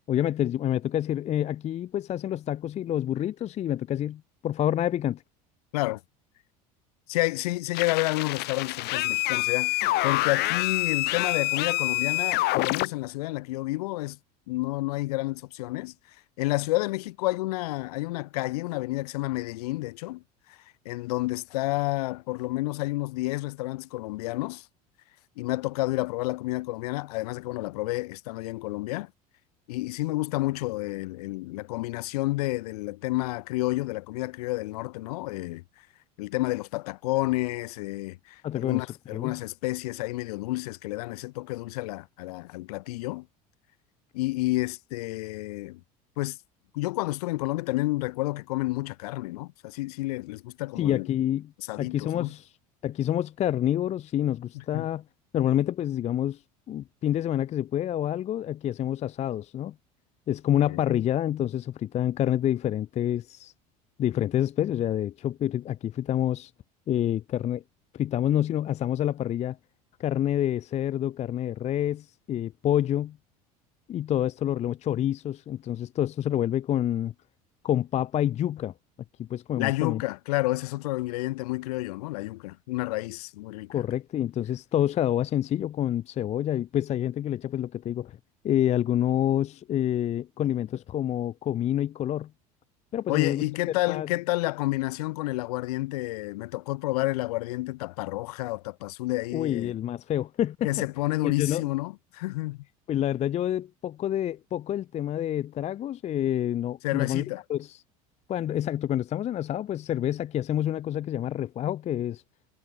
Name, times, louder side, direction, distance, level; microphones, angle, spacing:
voice 1, 0.1-5.2 38.4-38.8 39.1-39.4 50.8-51.5 51.8-52.5 52.8-55.0 55.3-56.4 56.7-59.7 60.3-63.5 64.0-66.5 66.9-67.6 67.9-69.6 70.0-73.2 73.9-77.1 77.6-78.7 79.2-80.0 83.7-88.2 88.4-92.3 92.9-93.5 93.9-94.1 99.3-100.9 101.2-101.7 102.9-107.2 107.5-107.7 108.3-112.2, left 11 dB, 35° left, 0.5 m, -27 dB
voice 2, 7.1-14.2 14.5-15.9 16.4-20.2 20.5-20.6 20.8-24.7 25.4-29.1 29.7-35.6 36.2-43.3 44.1-45.8 46.2-46.4 46.7-51.1 51.7-52.3 54.5-54.9 60.7-60.8 79.6-83.8 93.1-99.7 100.6-102.6 106.8-107.4, left 20 dB, 80° left, 2.3 m, -30 dB
sound 1, 7.7-12.9, left 19 dB, 60° left, 1.5 m, -26 dB
hypercardioid pair, 90°, 19 cm